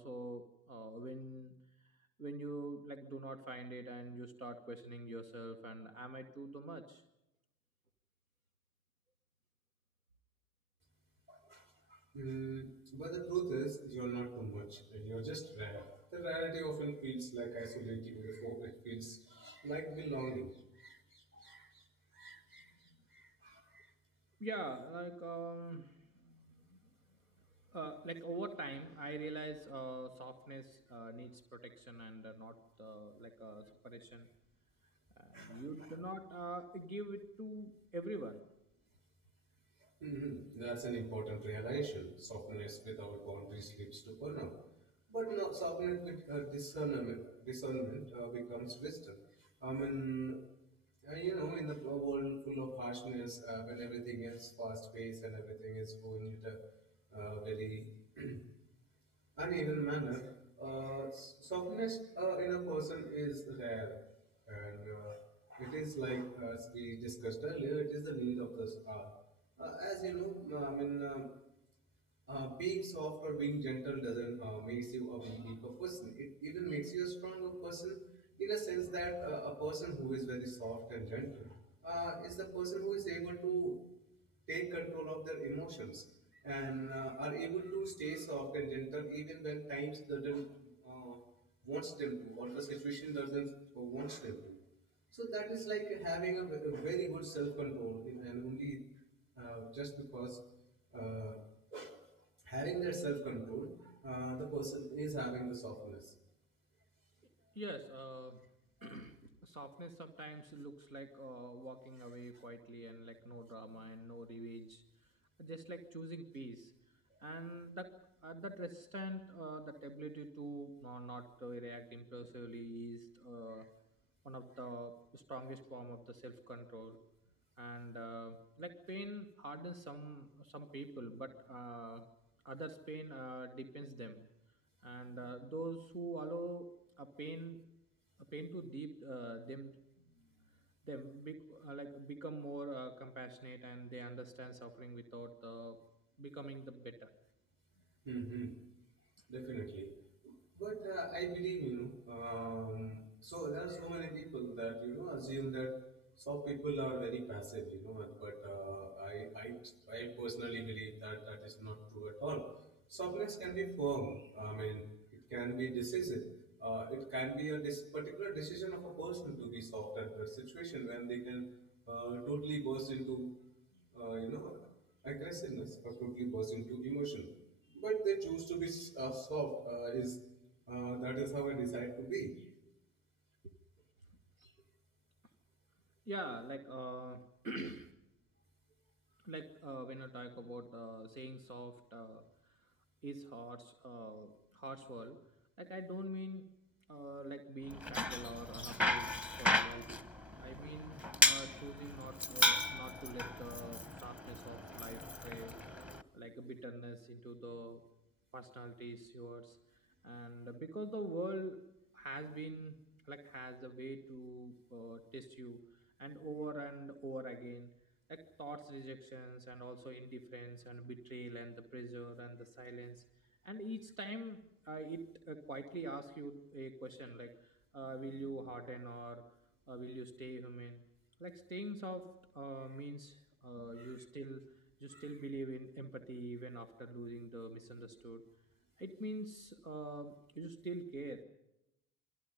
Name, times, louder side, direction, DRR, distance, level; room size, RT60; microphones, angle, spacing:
voice 1, 0.0-1.5 2.2-7.0 24.4-26.8 27.7-34.3 35.2-38.4 107.5-108.4 108.8-114.8 115.4-116.7 117.2-117.9 118.2-123.7 124.2-127.0 127.6-132.0 132.4-134.3 134.8-136.7 137.0-137.6 138.3-139.7 140.1-140.2 140.8-145.8 146.2-147.1 173.7-173.8 177.7-177.8 183.4-183.5 186.1-187.9 189.2-192.2 192.5-192.6 193.0-195.2 195.6-196.5 196.9-199.1 199.4-200.0 200.4-205.6 206.1-207.8 208.3-209.6 210.0-211.6 211.9-212.8 213.1-215.6 216.0-217.7 218.1-223.0 223.4-224.4 224.6-229.2 229.7-230.8 231.2-232.1 232.3-234.4 234.8-238.2 238.8-241.2, right 2 dB, 90° right, 9 dB, 1.4 m, -46 dB
voice 2, 11.3-21.9 22.1-23.9 35.3-35.9 40.0-44.6 45.1-49.2 49.6-50.4 51.0-56.6 57.1-57.9 58.2-58.4 59.4-60.3 60.6-64.0 64.5-65.2 65.5-69.1 69.6-71.3 72.3-78.0 78.4-83.8 84.5-86.1 86.4-91.2 91.6-94.6 95.1-98.9 99.4-100.4 100.9-101.4 101.7-102.1 102.5-106.1 108.8-108.9 148.1-148.6 149.3-150.0 150.2-155.8 156.2-162.5 162.9-166.3 166.6-171.5 171.9-173.3 173.9-174.6 175.0-177.3 177.7-180.2 180.7-182.4 184.4-184.5 233.8-233.9 234.9-235.1, right 4 dB, 30° right, 4 dB, 3.8 m, -41 dB
Bicycle, 197.7-206.0, left 1 dB, 5° right, 1.2 m, -35 dB
28.0 x 22.5 x 5.4 m, 0.88 s
figure-of-eight pair, 65°, 40 cm